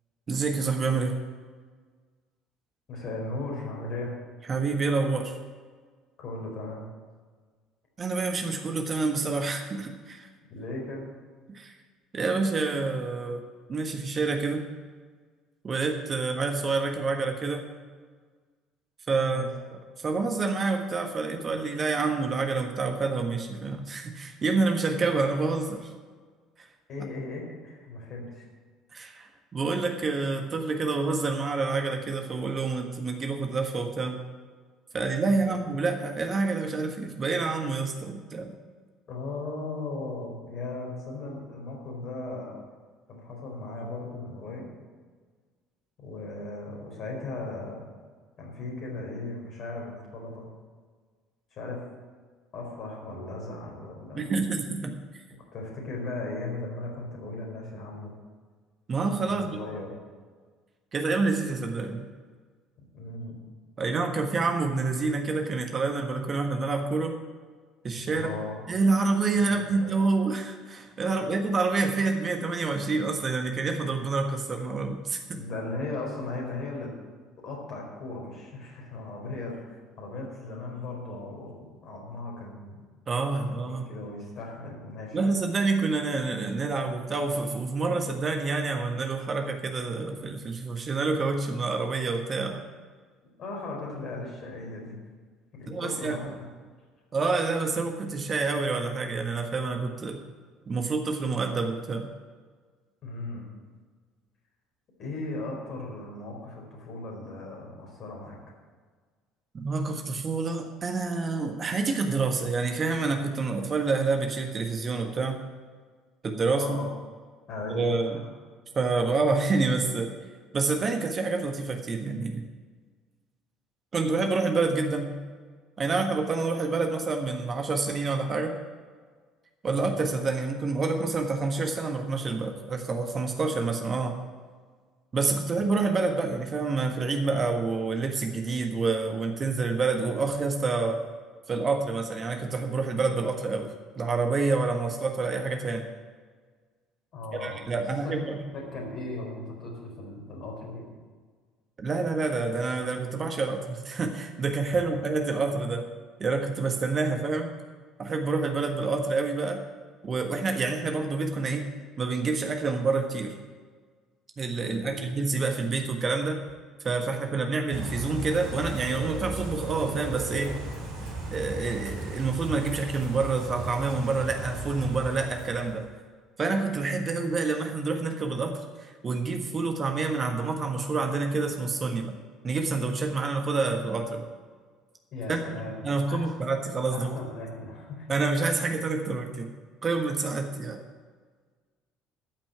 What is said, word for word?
ازيك يا صاحبي عامل ايه؟ مساء النور، عامل ايه؟ حبيبي ايه الأخبار؟ كله تمام. أنا بقى مش مش كله تمام بصراحة. ليه كده؟ يا باشا، ماشي في الشارع كده ولقيت عيل صغير راكب عجلة كده. ف بس فبهزر معاه وبتاع، فلقيته قال لي لا يا عم والعجلة وبتاع وخدها ومشي فاهم. يا ابني أنا مش هركبها، أنا بهزر. ايه ايه ايه؟ ما فهمتش. بقول لك آه، الطفل كده بهزر معاه على العجلة كده، فبقول له ما ت- ما تجيب اخد لفة وبتاع. فقال لي لا يا عم لا العجلة مش عارف ايه، فبقينا عمو يا اسطى وبتاع. اه، يا تصدق الموقف ده كان حصل معايا برضو من قريب. و... وساعتها كان في كده ايه مشاعر مختلطة. مش عارف افرح ولا ازعل ولا. كنت افتكر بقى ايامي لما انا كنت بقول للناس يا عمو ما هو وانا خلاص بقى، صغير. كانت أيام لذيذة صدقني. مم. اي نعم، كان في عمو ابن لذينه كده كان يطلع لنا البلكونه واحنا بنلعب كوره في الشارع. ايه اه. العربيه يا ابني انت وهو؟ إيه العربيه؟ كانت عربيه فيات مية وتمانية وعشرين اصلا، يعني كان يحمد ربنا لو كسرنا والله. ده اللي هي اصلا هي هي اللي بتقطع الكورة، مش مش العربية. عربيات زمان برضو عظمها كان اه اه. كده ويستحمل لا ماشي. صدقني كنا ن- نلعب وبتاع، وفي وفي مره صدقني يعني عملنا له حركه كده في في في- وشينا له كاوتش من العربيه وبتاع. اه، حركات العيال الشقية دي لا بس كله يعني، عملها. اه لا بس انا ما كنتش شاي قوي ولا حاجه، يعني انا فاهم، انا كنت المفروض طفل مؤدب وبتاع. مم. ايه اكتر مواقف الطفولة اللي مؤثرة معاك؟ مواقف طفولة، أنا حياتي كانت دراسة يعني فاهم، أنا كنت من الأطفال اللي أهلها بتشيل التلفزيون وبتاع في الدراسة. اه، ايوه ايوه. آه، فبقى يعني بس بس صدقني كانت في حاجات لطيفة كتير يعني. كنت بحب أروح البلد جدا. أي نعم إحنا بطلنا نروح البلد مثلا من عشر سنين ولا حاجة، ولا أكتر صدقني، ممكن أقول لك مثلا بتاع خمستاشر سنة ما رحناش البلد، خمستاشر مثلا أه. بس كنت بحب اروح البلد بقى يعني فاهم، في العيد بقى واللبس الجديد و... وتنزل البلد واخ يا اسطى في القطر مثلا، يعني أنا كنت بحب اروح البلد بالقطر قوي، لا عربيه ولا مواصلات ولا اي حاجه تاني. اه، لا انا احساسك احب أروح. احساسك كان ايه وانت طفل في ال- في القطر كده؟ لا لا لا ده ده انا ده أنا كنت بعشق القطر. ده كان حلم حياتي القطر ده، يعني انا كنت بستناها فاهم. احب اروح البلد بالقطر قوي بقى. و... واحنا يعني احنا برضو بيت كنا ايه، ما بنجيبش اكل من بره كتير، ال- الاكل الهيلثي بقى في البيت والكلام ده. ف- فاحنا كنا بنعمل في زوم كده، وانا يعني لو بتعرف تطبخ اه فاهم، بس ايه، آه، آه، المفروض ما نجيبش اكل من بره، طعميه من بره لا، فول من بره لا، الكلام ده. فانا كنت بحب قوي بقى لما احنا نروح نركب القطر ونجيب فول وطعميه من عند مطعم مشهور عندنا كده اسمه السني بقى، نجيب سندوتشات معانا ناخدها في القطر بقى. يا فاهم؟ سلام، انا في قمه احسن سعادتي خلاص دول. احسن رحلة. انا مش عايز حاجه تانية اكتر من كده، قمه سعادتي يعني.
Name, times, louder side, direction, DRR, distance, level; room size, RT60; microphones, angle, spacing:
voice 1, 0.3-1.1 4.5-5.3 8.0-10.3 11.5-11.7 12.1-13.4 13.7-14.7 15.6-17.7 19.1-19.5 20.0-25.9 28.9-34.2 34.9-38.5 54.1-55.0 58.9-59.6 60.9-62.0 63.8-67.1 67.8-68.3 68.7-75.4 83.1-83.9 85.1-92.6 95.7-96.2 97.1-100.2 100.7-102.1 109.5-115.4 116.2-116.8 117.7-118.2 118.7-120.1 120.5-122.4 123.9-125.1 125.8-128.5 129.6-134.2 135.1-141.0 141.5-143.7 144.0-145.9 147.4-148.4 151.8-155.9 156.2-157.5 158.0-159.6 160.0-163.3 164.4-166.4 166.8-170.6 171.3-175.9 176.4-182.1 182.4-184.3 185.3-185.4 185.8-187.1 188.1-189.5 189.8-190.8, right 3 dB, 35° right, 4 dB, 1.5 m, -28 dB
voice 2, 2.9-4.1 6.2-6.9 10.5-11.1 19.2-19.5 26.9-28.5 35.5-35.6 39.1-42.7 43.1-44.7 46.0-47.9 48.4-50.5 51.5-51.8 52.5-54.3 55.5-58.1 59.2-59.9 62.9-63.4 68.1-68.7 69.4-70.0 75.3-76.9 77.4-82.8 83.5-85.2 93.4-95.0 95.5-96.5 103.0-103.4 105.0-108.4 116.5-116.9 117.5-118.2 129.7-129.8 135.2-135.8 147.1-147.6 148.0-148.2 148.5-150.9 154.7-154.8 164.6-165.1 185.1-185.8 186.1-186.3 186.9-188.1, left 2 dB, 50° left, -1 dB, 4.5 m, -37 dB
Bird / Rain, 167.7-175.9, right 2 dB, 70° right, 3.0 m, -36 dB
13.0 x 6.1 x 9.1 m, 1.5 s
figure-of-eight pair, 55°, 0 cm